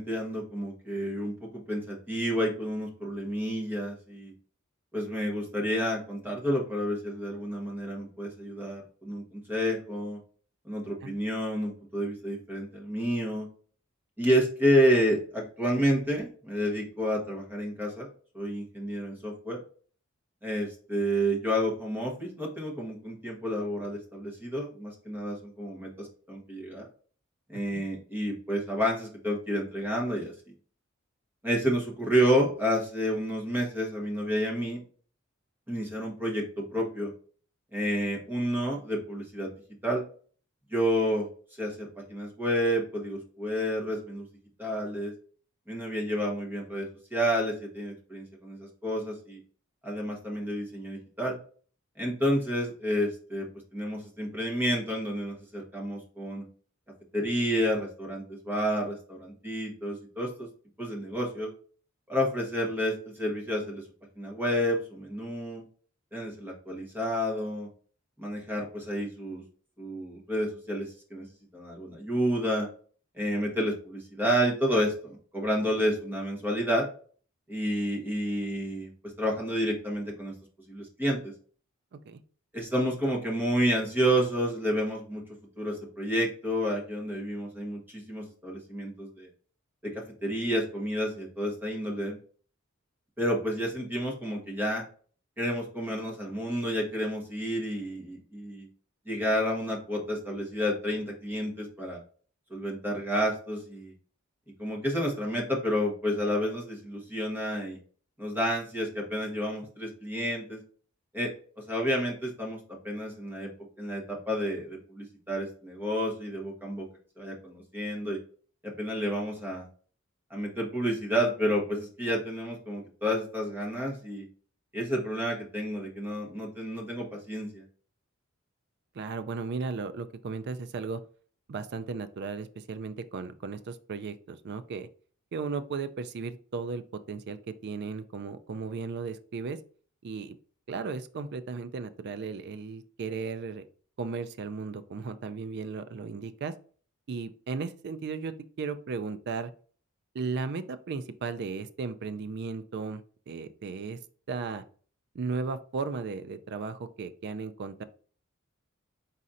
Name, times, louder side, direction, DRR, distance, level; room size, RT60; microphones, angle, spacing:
voice 1, 0.0-4.3 4.9-10.2 10.6-13.5 14.2-18.1 18.3-19.6 20.4-26.8 27.5-30.3 31.4-34.8 35.7-37.1 37.7-39.5 39.8-40.0 40.7-41.3 41.6-44.3 44.6-45.1 45.7-49.4 49.8-51.4 52.0-53.5 53.7-56.4 57.1-60.5 60.8-61.5 62.1-63.8 64.2-65.6 66.1-67.7 68.2-69.4 69.8-71.3 71.5-72.7 73.1-76.9 77.5-78.9 79.2-80.3 80.7-81.3 82.5-85.2 85.6-89.3 89.8-92.2 93.2-94.8 95.4-98.7 99.0-102.0 102.5-103.9 104.6-107.8 108.2-110.6 111.1-111.3 111.7-113.5 113.8-116.9 117.2-118.2 118.6-119.7 120.3-124.2 124.7-127.6, equal, 10° right, -2 dB, 1.2 m, -30 dB
voice 2, 129.0-131.0 131.5-134.9 135.3-139.6 140.0-140.4 140.7-143.6 144.0-146.5 147.1-148.3 148.6-149.5 150.1-153.0 153.3-154.0 154.3-154.6 155.1-157.8, right 4 dB, 55° right, 12 dB, 0.4 m, -35 dB
4.1 x 4.1 x 2.5 m, 0.43 s
head